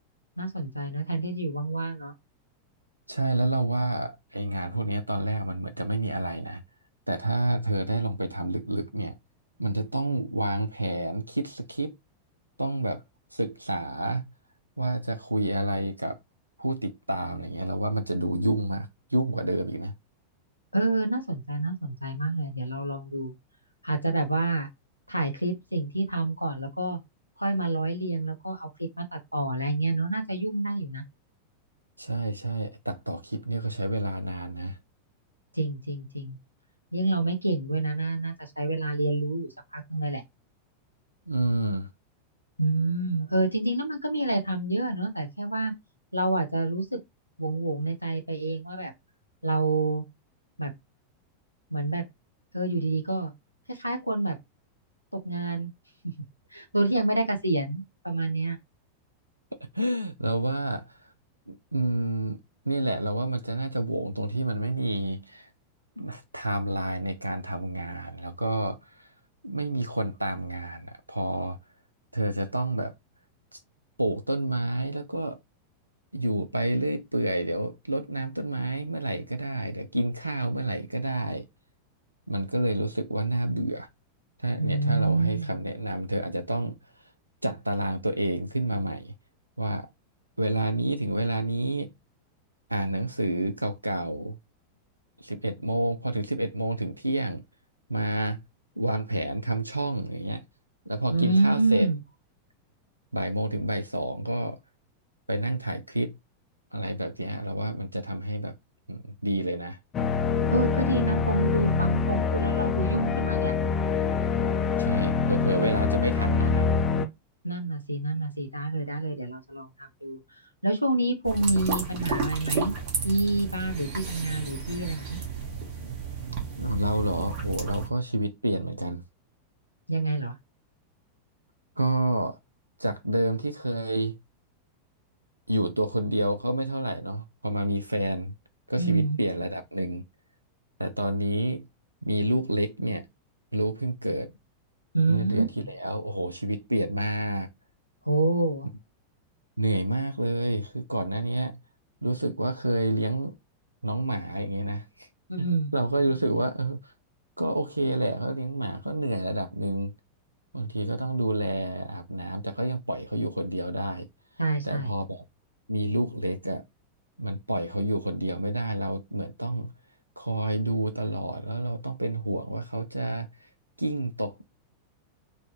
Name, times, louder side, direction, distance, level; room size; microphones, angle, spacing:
voice 1, 0.4-2.1 20.7-23.3 23.8-24.7 25.1-27.0 27.4-31.0 35.5-36.4 36.9-40.2 42.6-45.7 46.1-47.0 47.4-48.9 49.4-50.0 50.6-50.7 51.7-52.0 52.5-53.3 53.7-54.4 55.1-55.7 56.5-58.6 84.6-85.5 101.1-102.0 110.5-113.5 117.4-120.2 120.6-122.7 123.0-125.2 129.9-130.3 138.8-139.2 144.9-145.4 148.1-148.7 155.3-155.7 164.4-164.9, right 2 dB, 90° left, 0.6 m, -27 dB
voice 2, 3.1-6.6 7.1-9.1 9.6-12.0 12.6-13.0 13.3-14.3 14.8-16.2 16.6-19.9 32.0-34.8 41.3-41.9 59.7-61.1 61.5-62.4 62.7-65.5 66.0-69.1 69.4-71.6 72.1-72.9 73.5-73.6 74.0-75.4 76.1-81.5 82.3-83.9 84.4-86.8 87.4-89.1 89.6-89.9 90.4-91.9 92.7-94.4 95.2-97.4 97.9-98.4 98.8-100.4 100.9-101.9 103.1-104.6 105.3-106.2 106.7-108.6 108.9-109.8 114.8-116.7 126.6-129.0 131.8-132.4 132.8-134.2 135.5-138.3 138.7-140.0 140.8-141.7 142.0-143.1 143.5-144.3 145.1-147.5 149.6-151.6 152.0-153.3 153.8-155.1 155.7-156.9 157.4-159.9 160.5-164.1 164.6-165.2 165.7-166.6 167.2-169.7 170.2-173.5 173.8-174.4, right 1 dB, 85° right, 0.4 m, -29 dB
sound 1, 109.9-117.1, left 5 dB, 25° left, 0.5 m, -25 dB
sound 2, 121.2-127.9, right 5 dB, 45° right, 1.2 m, -33 dB
4.1 x 2.2 x 3.0 m
figure-of-eight pair, 90°, 0 cm